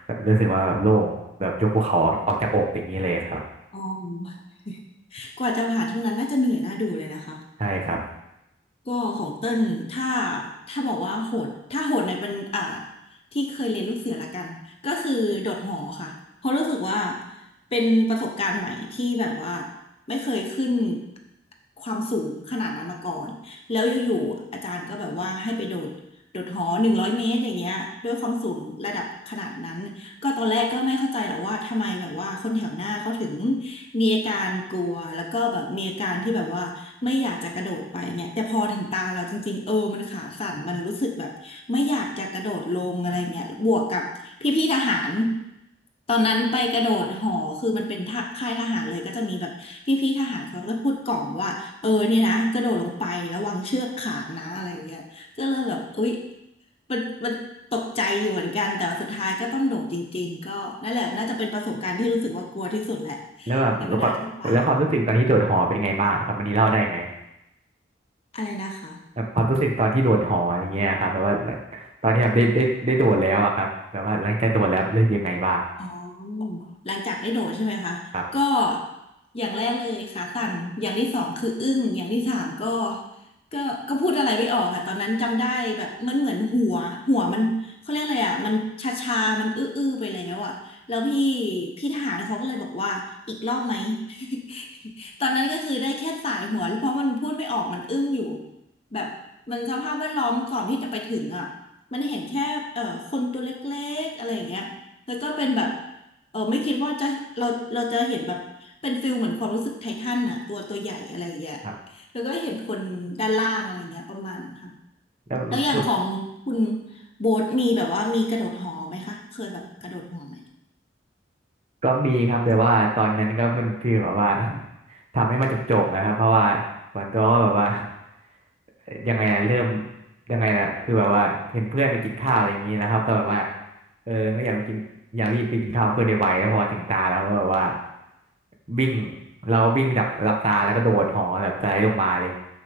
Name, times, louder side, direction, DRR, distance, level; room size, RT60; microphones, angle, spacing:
voice 1, 0.2-1.1 1.4-3.4 7.6-8.0 63.5-64.1 64.4-67.1 69.2-73.7 73.9-75.6 78.1-78.2 111.6-111.7 115.3-115.8 121.8-124.6 125.1-126.6 126.9-127.9 128.9-129.8 130.3-133.5 134.1-134.8 135.1-137.7 138.7-139.2 139.4-142.3, right 2 dB, 35° right, 2 dB, 1.2 m, -22 dB
voice 2, 3.7-4.4 4.7-4.8 5.1-7.4 8.9-12.9 13.3-16.1 16.4-17.3 17.7-19.7 20.1-21.1 21.8-26.0 26.3-45.5 46.1-56.3 56.9-63.5 63.8-64.6 68.3-69.0 75.8-78.8 79.3-83.1 83.5-98.4 98.9-99.2 99.5-101.5 101.9-104.8 105.1-105.8 106.3-111.6 111.9-114.7 115.5-116.9 117.2-120.4, left 2 dB, 35° left, 2 dB, 1.2 m, -26 dB
13.5 x 6.4 x 3.6 m, 0.85 s
head